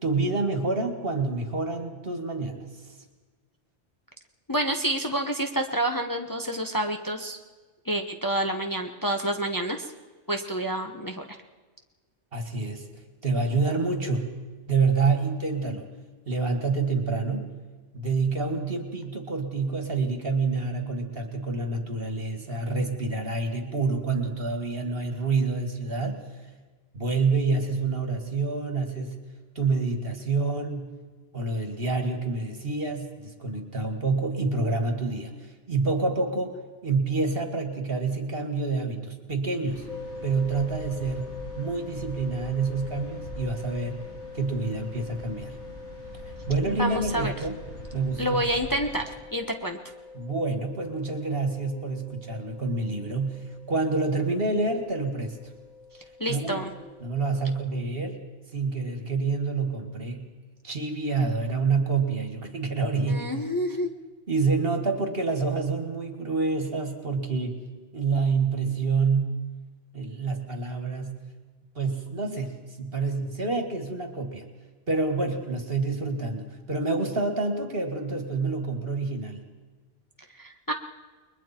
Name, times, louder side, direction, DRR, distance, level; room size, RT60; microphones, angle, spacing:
voice 1, 0.0-2.9 12.3-12.9 13.2-14.3 14.7-15.9 16.3-17.5 17.9-26.2 26.9-29.2 29.6-30.9 31.3-35.3 35.7-39.9 40.2-44.0 44.3-45.6 46.5-47.6 47.9-48.4 50.1-55.4 56.3-56.6 57.0-58.2 58.5-60.3 60.6-63.4 64.3-67.6 67.9-69.4 69.9-71.1 71.7-74.5 74.9-79.4, right 4 dB, 55° right, 4 dB, 2.4 m, -27 dB
voice 2, 4.5-7.4 7.8-9.9 10.3-11.3 46.8-47.3 48.2-49.8 56.2-56.7 63.1-63.9 80.4-80.7, right 1 dB, 20° left, 3 dB, 1.1 m, -28 dB
sound 1, 39.6-49.1, equal, 85° left, 6.1 m, -43 dB
sound 2, 39.9-57.7, left 4 dB, 40° left, 1.0 m, -44 dB
30.0 x 22.0 x 4.5 m, 1.3 s
omnidirectional pair, 1.2 m